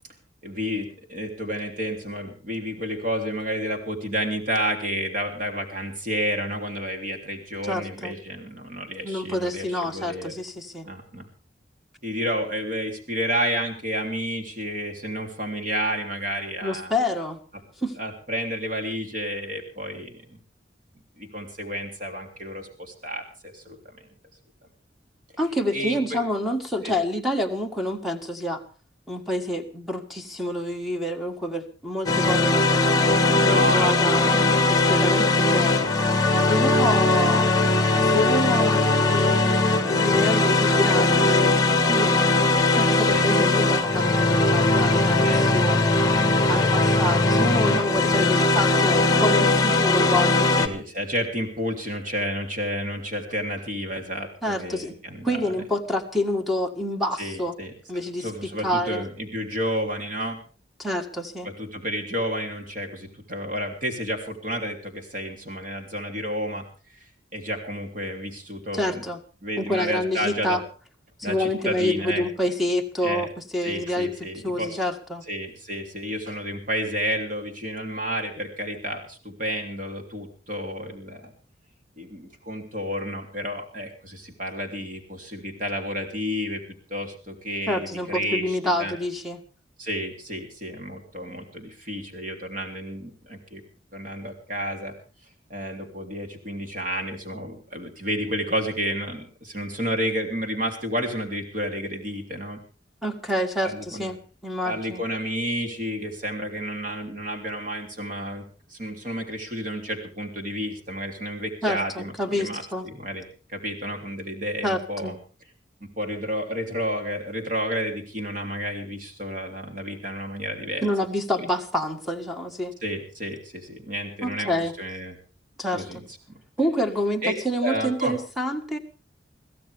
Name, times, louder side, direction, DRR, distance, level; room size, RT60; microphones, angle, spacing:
voice 1, 0.4-10.4 10.8-11.3 12.0-16.9 18.0-20.4 21.2-24.1 25.7-26.2 26.8-26.9 33.3-34.6 42.7-43.3 45.2-45.5 46.1-46.7 50.0-50.1 50.5-55.5 57.2-57.7 58.2-60.4 61.4-66.6 67.3-69.0 69.4-70.6 71.2-72.2 73.0-73.3 73.6-74.8 75.3-81.3 82.0-86.6 86.9-89.0 89.8-93.6 93.9-94.9 95.5-102.6 103.6-104.1 104.6-108.4 108.7-115.1 115.8-120.8 121.3-121.5 122.8-124.5 124.8-125.2 125.7-126.1 127.2-127.3 127.6-128.1, equal, 50° right, 3 dB, 3.3 m, -31 dB
voice 2, 7.7-8.1 9.0-10.9 16.6-17.4 17.8-18.0 25.4-28.6 29.1-32.8 33.4-34.3 34.7-35.9 36.5-37.5 38.1-39.5 39.9-42.2 42.6-46.2 46.5-50.6 54.4-55.0 55.2-57.6 57.9-59.1 60.8-61.5 68.7-69.2 69.6-70.6 71.2-73.3 73.5-74.1 74.4-75.3 87.7-89.4 103.0-104.2 104.4-105.0 111.6-112.9 114.6-115.1 120.8-122.7 124.2-124.7 125.6-125.8 126.6-128.8, left 1 dB, ahead, 4 dB, 1.7 m, -27 dB
sound 1, 32.0-50.7, left 2 dB, 20° left, 1.6 m, -20 dB
23.0 x 15.5 x 3.6 m, 0.37 s
head